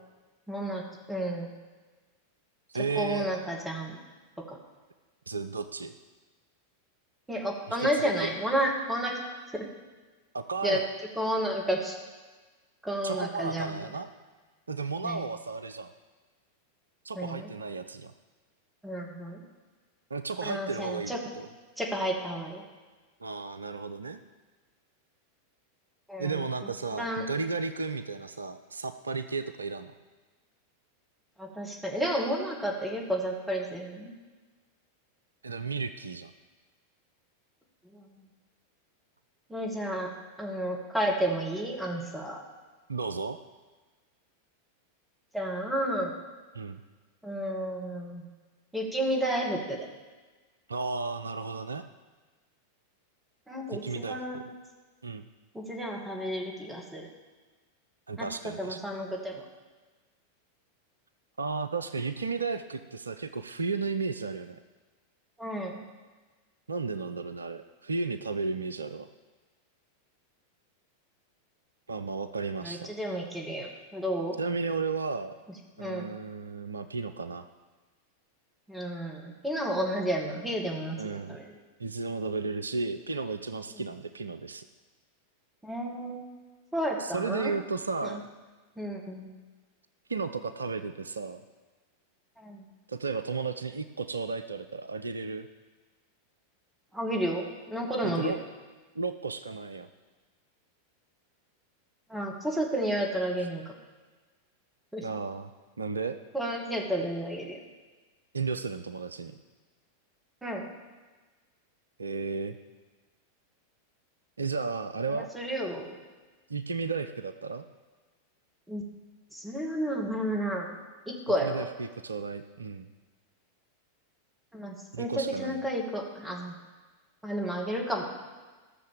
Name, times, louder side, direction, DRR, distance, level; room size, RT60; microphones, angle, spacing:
voice 1, 0.5-0.8 1.1-1.5 2.9-4.0 4.5-4.6 7.3-9.1 9.5-9.7 10.6-10.8 11.1-12.0 12.8-13.8 15.0-15.2 17.2-17.5 18.8-19.4 20.4-21.2 21.8-22.6 26.1-26.4 27.0-27.3 31.4-34.1 37.9-38.1 39.5-40.1 40.4-42.4 45.3-46.1 47.2-48.2 48.7-49.9 53.5-54.4 55.5-57.1 58.2-58.3 58.6-59.4 65.4-65.8 72.6-74.4 75.8-76.1 78.7-81.4 85.6-86.2 86.7-87.5 88.0-88.2 88.8-89.3 92.4-92.7 96.9-98.3 102.1-103.7 104.9-105.0 106.3-107.6 110.4-110.7 115.1-115.9 118.7-118.8 119.3-120.7 121.1-121.7 124.5-126.5 127.2-128.1, right 1 dB, 5° right, -1 dB, 2.1 m, -31 dB
voice 2, 2.7-3.3 5.3-5.9 7.7-8.3 10.3-10.9 13.0-14.1 14.7-15.9 17.0-18.1 20.1-21.1 21.4-21.5 23.2-24.2 26.2-29.9 35.4-36.3 42.9-43.4 46.5-46.8 50.7-51.8 53.7-54.4 55.0-55.2 58.1-58.8 61.4-64.6 66.7-69.1 71.9-72.9 74.4-75.3 75.8-77.5 81.0-81.4 81.8-84.6 87.0-88.3 90.1-91.4 92.9-95.5 98.0-98.4 98.9-99.9 105.0-105.5 105.8-106.2 108.3-109.3 112.0-112.6 114.4-115.3 116.5-117.7 121.4-122.9 124.9-125.6, right 4 dB, 75° right, 11 dB, 0.5 m, -34 dB
13.5 x 6.6 x 7.0 m, 1.3 s
figure-of-eight pair, 90°, 0 cm